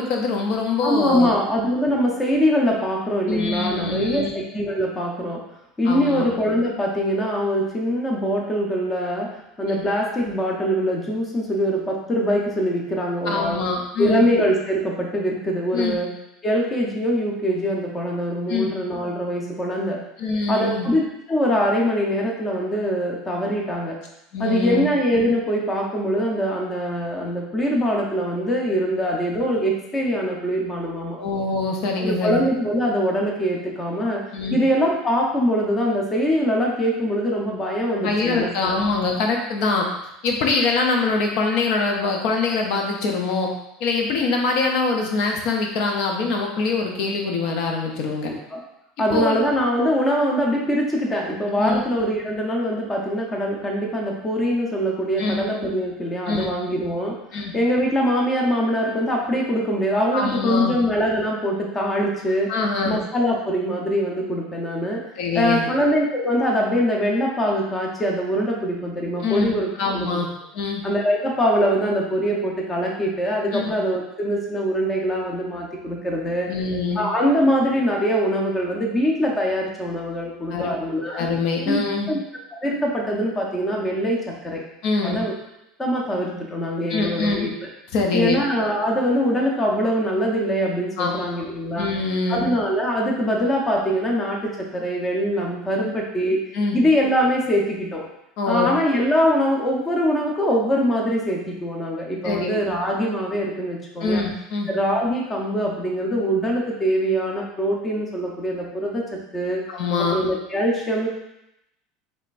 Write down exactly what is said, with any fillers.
இருக்கிறது ரொம்ப ரொம்ப ஆமாமா. அது வந்து நம்ம செய்திகள்ல பார்க்குறோம் இல்லைங்களா? ம், நெறைய ம். செய்திகள்ல பார்க்குறோம். இன்னி ஆமா. ஒரு குழந்தை பார்த்தீங்கன்னா, ஒரு சின்ன பாட்டில்கள்ல அந்த ம். பிளாஸ்டிக் பாட்டில்கள்ல ஜூஸ்ன்னு சொல்லி ஒரு பத்து ரூபாய்க்கு சொல்லி விக்கிறாங்க. ஒரு அ ஆமா. ம். நிறமிகள் சேர்க்கப்பட்டு விற்குது. ஒரு ம். எல்கேஜியோ, யூகேஜியோ அந்த குழந்தை. ஒரு ம். மூன்று, நாலரை வயசு குழந்தை. அத ம். குடிச்சுட்டு ஒரு அரை மணி நேரத்துல வந்து தவறிட்டாங்க. அது என்ன ம். ஏதுன்னு போய் பார்க்கும்பொழுது, அந்த அந்த அந்த குளிர்பானத்துல வந்து இருந்த அது ஏதோ எக்ஸ்பைரி ஆன குளிர்பானமாமா. ஓ! சரிங்க, அந்த சரிங்க. குழந்தைக்கு வந்து அத உடலுக்கு ஏத்துக்காம, ம். இதையெல்லாம் பார்க்கும்பொழுது தான், அந்த செய்திகளெல்லாம் கேட்கும்பொழுது ரொம்ப பயம் வந்துருச்சு பயம் இருக்கு. மனசுல. ஆமாங்க. கரெக்ட் தான். எப்படி இதெல்லாம் நம்மளுடைய குழந்தைங்களோட ப குழந்தைகள பாதிச்சுருமோ? இல்ல எப்படி இந்த மாரியான ஒரு ஸ்நாக்ஸ்லாம் விக்கிறாங்க அப்படின்னு நமக்குள்ளேயே ஒரு கேள்விக்குறி வர ஆரம்பிச்சுருங்க. கண்டிப்பா. இப்போ அதனால தான் நான் வந்து உணவ வந்து அப்படியே பிரிச்சுக்கிட்டேன். இப்ப ம். வாரத்துல ஒரு இரண்டு நாள் வந்து பார்த்தீங்கன்னா, கடல் கண்டிப்பா அந்த பொரின்னு சொல்லக்கூடிய ம். கடலை பொரி இருக்கு இல்லையா? அது ம். வாங்கிருவோம். ம். எங்க வீட்ல மாமியார், மாமனாருக்கு வந்து அப்படியே குடுக்க முடியாது. அவங்களுக்கு ஆமா. கொஞ்சம் மிளகெல்லாம் போட்டு தாளிச்சு, ஆஹா. மசாலா பொரி மாதிரி வந்து குடுப்பேன் நானு. அ சரிங்க. குழந்தைங்களுக்கு வந்து அத அப்படியே இந்த வெள்ள பாகு காய்ச்சி அந்த உருண்டை பிடிப்போம் தெரியுமா? பொடி ம். உருண்டை உருண்டை ஆமா. பிடிப்போம். ம். அந்த வெள்ள பாவுல வந்து அந்த பொரிய போட்டு கலக்கிட்டு, ம். அதுக்கப்புறம் அத ஒரு சின்ன சின்ன உருண்டைகளா வந்து மாத்தி குடுக்கறது. அ ம். அந்த மாதிரி நெறைய உணவுகள் வந்து வீட்ல தயாரிச்ச உணவுகள் குடுக்க அருமை, ஆரம்பிச்சேன். அருமை. ம். தவிர்க்கப்பட்டதுன்னு பார்த்தீங்கன்னா, வெள்ளை சர்க்கரை. அத ம். சுத்தமா தவிர்த்துட்டோம் நாங்க ம், எங்களுடைய ம். வீட்ல. சரிங்க. ஏன்னா, அது வந்து உடலுக்கு அவ்வளவு நல்லதில்லை அப்படின்னு ஆமா. சொல்றாங்க இல்லைங்களா? ம். அதனால அதுக்கு பதிலா பார்த்தீங்கன்னா, நாட்டு சர்க்கரை, வெல்லம், கருப்பட்டி ம். இது எல்லாமே சேர்த்துக்கிட்டோம். ஓ! அ ஆனா எல்லா உணவு ஒவ்வொரு உணவுக்கும் ஒவ்வொரு மாதிரி சேர்த்திக்குவோம் நாங்க. இப்ப வந்து சரிங்க. ராகி மாவே இருக்குன்னு வச்சுக்கோங்களேன். ம், ம். ராகி, கம்பு அப்படிங்கிறது உடலுக்கு தேவையான புரோட்டீன் சொல்லக்கூடிய அந்த புரதச்சத்து, ஆமா. அப்புறம் இந்த கால்சியம்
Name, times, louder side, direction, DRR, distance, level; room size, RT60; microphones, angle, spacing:
voice 1, 0.0-1.3 3.3-4.3 5.9-6.3 9.7-9.8 13.2-14.3 15.7-16.0 18.5-18.7 20.2-20.9 24.3-24.9 31.2-32.4 34.3-34.6 38.0-39.9 40.2-43.5 43.8-48.3 49.1-49.4 51.6-51.8 55.2-55.4 56.3-56.5 57.3-57.5 60.1-60.8 62.5-63.0 65.2-65.7 69.2-70.3 70.5-70.8 73.5-73.7 76.5-77.0 80.5-80.7 81.1-82.1 84.8-85.2 86.9-87.5 87.9-88.4 91.0-91.3 91.8-92.5 95.8-95.9 96.5-96.8 98.4-98.7 102.2-102.6 104.0-104.7 109.7-110.2, left 4 dB, 55° left, 2 dB, 0.6 m, -24 dB
voice 2, 0.8-5.4 5.8-9.3 9.6-13.6 14.0-16.1 16.4-20.0 20.5-21.0 21.3-24.0 24.4-31.2 32.0-34.2 34.5-38.7 48.2-48.6 49.0-62.5 62.8-65.0 65.3-69.7 69.9-70.2 70.8-76.5 77.0-81.2 81.7-81.8 82.1-82.2 82.6-84.6 85.0-85.3 85.8-87.5 88.1-91.9 92.3-96.4 96.7-98.1 98.5-104.2 104.7-109.1 109.3-109.6 110.1-111.1, equal, 15° left, -1 dB, 0.7 m, -23 dB
5.0 x 3.2 x 2.5 m, 0.85 s
supercardioid pair, 155°, 0 cm